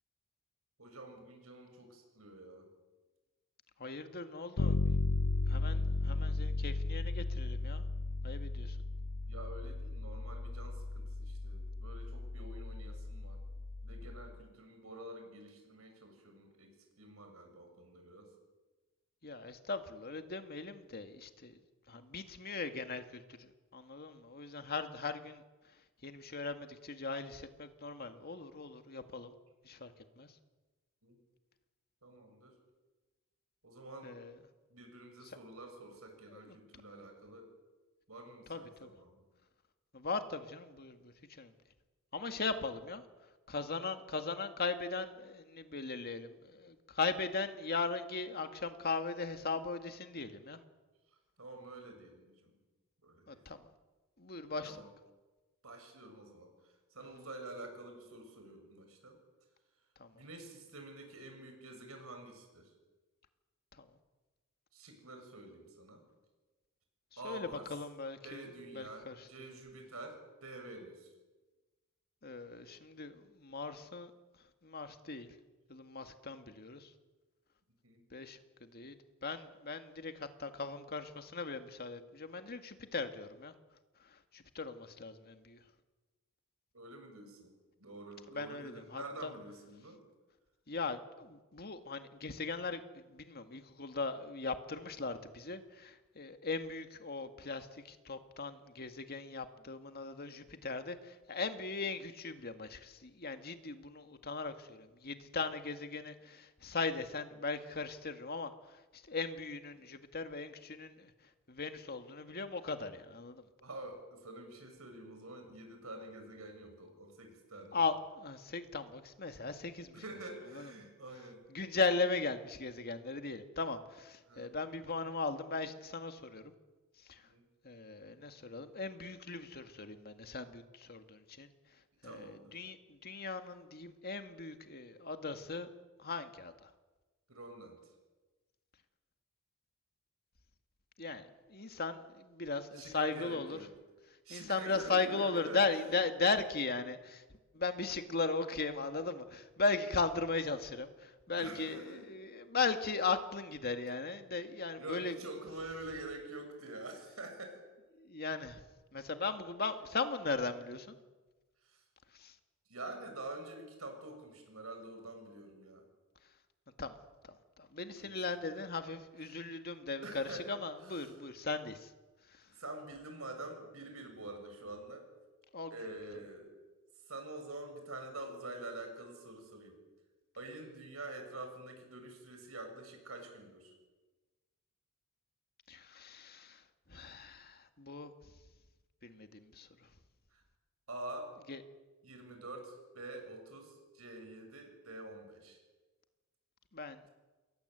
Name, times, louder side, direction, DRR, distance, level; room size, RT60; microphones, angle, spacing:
voice 1, 0.8-2.7 9.3-13.4 13.8-18.3 31.0-31.2 32.0-32.6 33.6-34.2 34.7-37.5 38.1-39.2 42.5-42.6 51.4-52.6 53.0-53.4 54.6-54.9 55.6-56.5 56.9-59.2 60.1-62.7 64.7-66.0 67.2-67.7 68.2-71.1 77.8-78.0 86.7-90.0 99.5-99.7 101.8-101.9 113.6-117.8 119.9-121.4 124.2-124.5 127.2-127.5 132.0-132.6 137.3-137.8 142.7-143.7 144.3-146.0 151.3-152.1 154.8-157.6 161.7-161.8 162.7-165.8 167.9-168.7 169.2-169.5 170.0-171.2 172.5-175.1 175.7-176.5 177.1-179.8 180.4-183.7 190.3-190.4 190.9-191.3 192.0-195.6, right 2 dB, 85° right, 5 dB, 7.3 m, -47 dB
voice 2, 3.8-5.0 5.4-7.8 8.2-8.8 19.2-21.6 21.9-25.4 26.0-29.3 29.7-29.9 30.2-30.3 34.0-34.3 38.5-38.9 39.9-41.0 41.4-41.5 42.1-43.0 43.5-50.6 53.3-53.6 54.2-54.8 60.0-60.1 67.2-68.4 68.7-69.3 72.2-74.1 74.6-75.3 75.7-76.9 78.1-78.4 78.7-78.9 79.2-80.1 80.4-83.5 84.3-85.6 88.3-89.3 90.7-92.8 93.1-108.5 109.1-111.1 111.5-113.4 117.7-119.9 120.6-120.7 121.5-126.5 127.6-131.5 132.0-135.7 136.0-136.7 141.0-141.2 141.5-143.6 144.3-147.2 147.5-155.1 158.0-158.6 158.9-160.9 162.2-162.3 166.8-166.9 167.6-171.8 175.5-175.7 185.7-186.6 186.9-188.1 189.0-189.7 191.5-191.6 196.7-197.0, left 4 dB, 50° left, 8 dB, 2.0 m, -38 dB
Bass guitar, 4.6-14.3, left 2 dB, 70° left, 0.8 m, -35 dB
29.0 x 22.0 x 8.2 m, 1.2 s
head